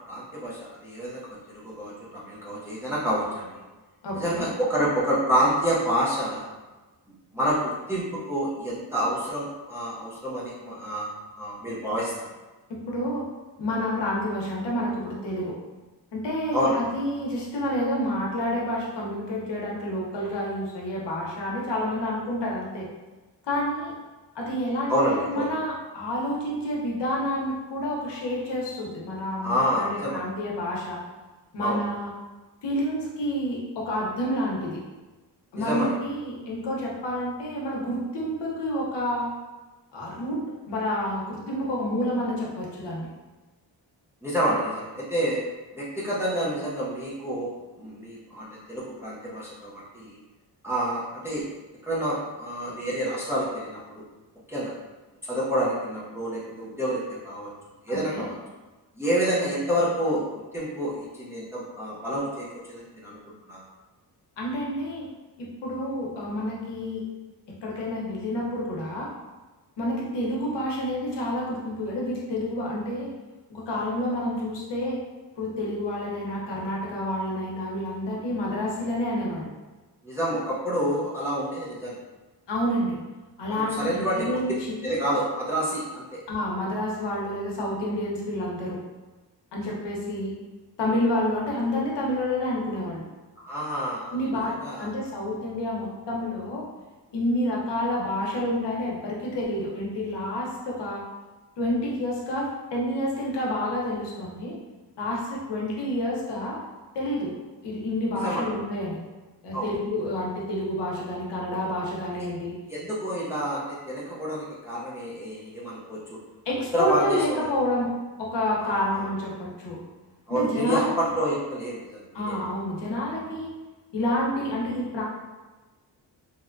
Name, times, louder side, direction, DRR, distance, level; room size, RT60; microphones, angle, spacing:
voice 1, 0.0-3.5 4.1-6.4 7.3-12.3 16.5-16.8 24.9-25.5 29.4-30.2 31.6-31.8 35.6-35.9 44.2-45.4 45.7-50.2 50.6-51.4 51.8-54.0 54.5-54.7 55.3-57.5 57.9-58.3 58.9-60.3 60.5-63.2 63.5-63.6 73.7-73.9 80.0-82.0 83.5-84.4 84.8-86.2 93.4-94.2 94.6-94.9 108.2-108.5 109.5-109.7 112.7-116.2 116.7-117.5 118.6-119.0 120.3-122.4, equal, 5° right, -7 dB, 0.5 m, -28 dB
voice 2, 4.0-4.5 12.7-13.3 13.6-15.5 16.1-22.9 23.5-23.9 24.3-31.0 31.5-32.1 32.6-34.8 35.5-39.3 39.9-43.1 57.9-58.3 64.4-65.1 65.4-67.0 67.6-69.1 69.8-73.1 73.5-75.0 75.4-79.5 82.5-83.0 83.4-84.5 84.8-85.0 86.3-88.8 89.5-90.3 90.8-93.0 94.1-96.6 97.1-101.0 101.6-104.5 105.0-106.6 106.9-107.3 107.6-109.0 109.4-112.5 116.5-117.9 118.2-119.8 120.3-121.1 122.1-123.5 123.9-125.0, left 1 dB, 75° left, -3 dB, 0.8 m, -29 dB
2.9 x 2.1 x 2.4 m, 1.2 s
wide cardioid pair, 150°, 42 cm